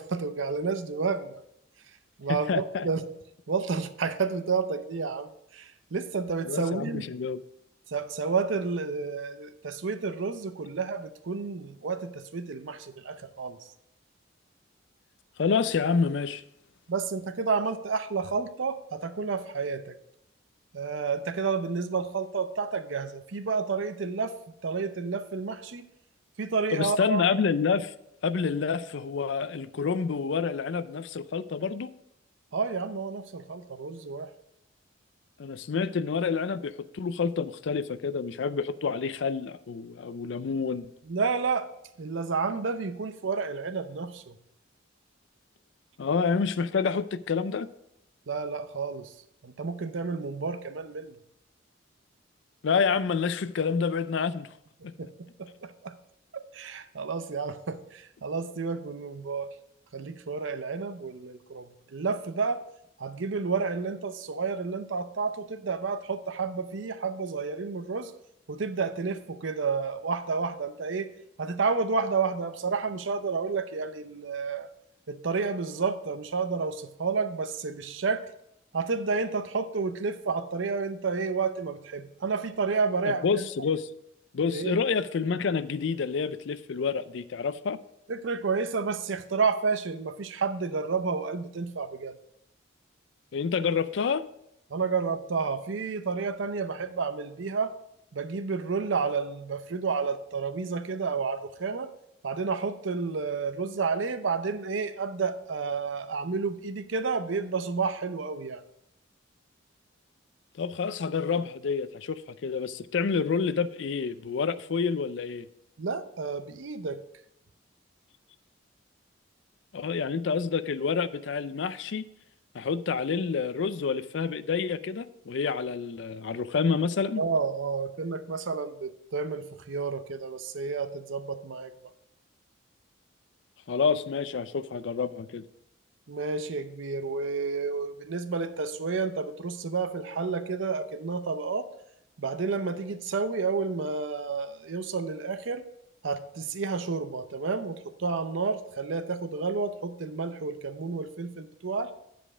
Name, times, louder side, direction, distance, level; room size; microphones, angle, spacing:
voice 1, 0.0-1.4 2.2-3.0 3.5-7.0 7.9-13.7 16.9-20.0 20.7-24.4 24.6-25.9 26.4-27.2 32.5-34.3 41.0-41.7 42.0-44.4 48.3-49.1 49.4-51.2 55.0-55.9 56.5-59.5 59.9-62.6 63.0-68.1 68.5-71.1 71.4-74.7 75.1-78.3 78.7-83.5 84.5-84.8 88.1-92.2 94.7-97.8 98.1-101.9 102.2-108.6 115.8-117.0 127.2-131.7 136.1-141.7 142.2-145.6 146.0-151.9, right 4 dB, 75° right, 0.6 m, -30 dB
voice 2, 2.3-2.9 6.5-7.4 15.4-16.4 26.7-27.9 28.2-31.9 35.4-40.9 46.0-47.7 52.6-54.5 54.8-54.9 83.1-83.8 84.3-87.8 93.3-94.3 110.6-115.5 119.7-122.1 122.5-127.2 133.7-135.4, left 5 dB, 70° left, 0.4 m, -28 dB
9.8 x 5.1 x 4.9 m
head